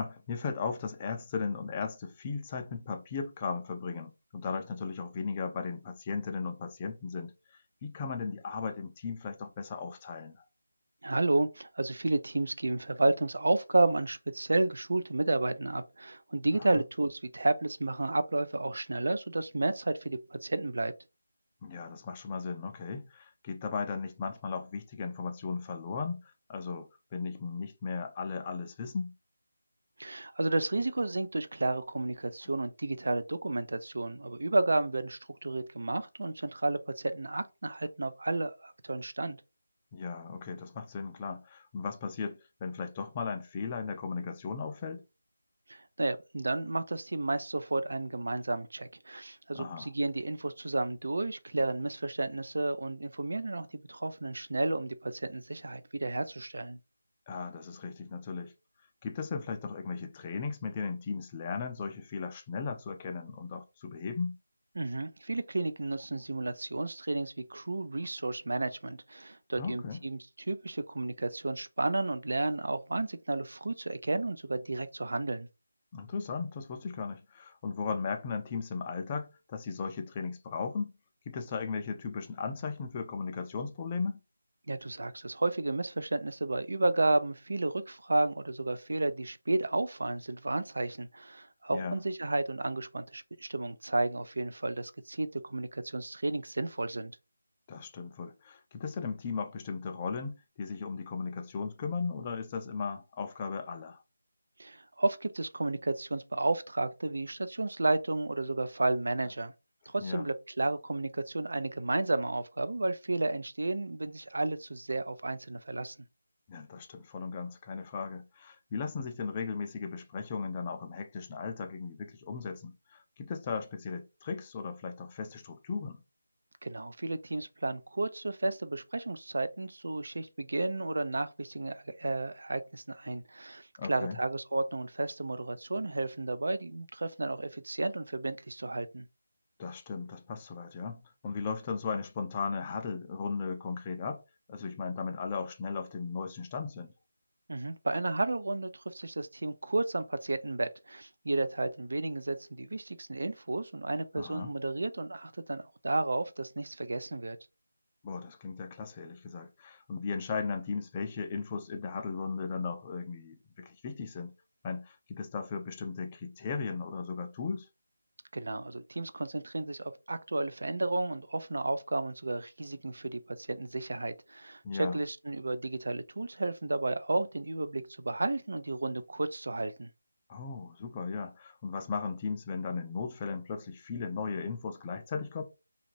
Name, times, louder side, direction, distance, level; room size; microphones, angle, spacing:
voice 1, 0.0-7.3 7.8-10.4 16.5-16.8 21.6-26.2 26.5-29.1 39.9-45.0 49.5-49.9 57.3-58.5 59.0-64.4 69.6-70.0 75.9-80.9 81.3-84.2 91.7-92.0 97.7-104.0 110.0-110.3 116.5-126.0 133.8-134.2 139.6-144.2 144.5-146.9 154.2-154.5 158.0-164.3 164.6-167.7 174.6-175.0 180.3-185.4, left 5 dB, 20° left, 0.4 m, -36 dB
voice 2, 11.0-20.9 30.0-39.4 45.7-56.8 64.8-75.5 84.7-97.1 104.6-109.5 109.9-116.0 126.6-139.1 147.5-157.4 168.3-179.9, right 2 dB, 70° right, 0.4 m, -32 dB
2.6 x 2.4 x 3.2 m
figure-of-eight pair, 170°, 0 cm